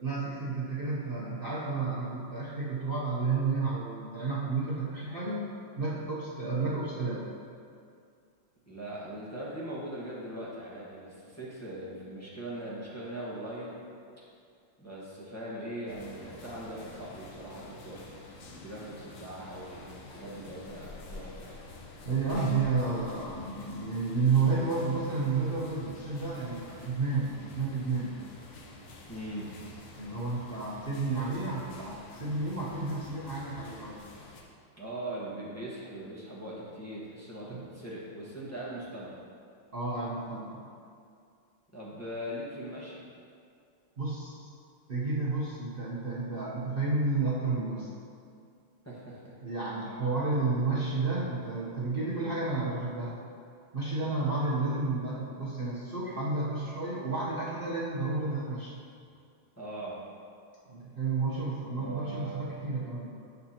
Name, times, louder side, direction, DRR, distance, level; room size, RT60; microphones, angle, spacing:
voice 1, 0.0-5.4 5.8-7.2 18.8-18.9 22.0-28.1 29.9-33.9 37.5-37.6 39.7-40.6 44.0-44.5 44.9-47.9 49.4-53.2 53.7-58.7 60.7-63.1, right 3 dB, 80° right, -8 dB, 0.5 m, -31 dB
voice 2, 8.7-13.8 14.8-18.1 18.4-21.6 29.1-29.5 34.8-39.2 41.7-43.0 48.8-49.5 59.6-60.0 61.7-62.6, right 1 dB, 10° left, -7 dB, 0.9 m, -40 dB
sound 1, 15.9-34.4, left 2 dB, 65° left, 1.6 m, -49 dB
10.5 x 6.7 x 2.9 m, 2.3 s
omnidirectional pair, 2.4 m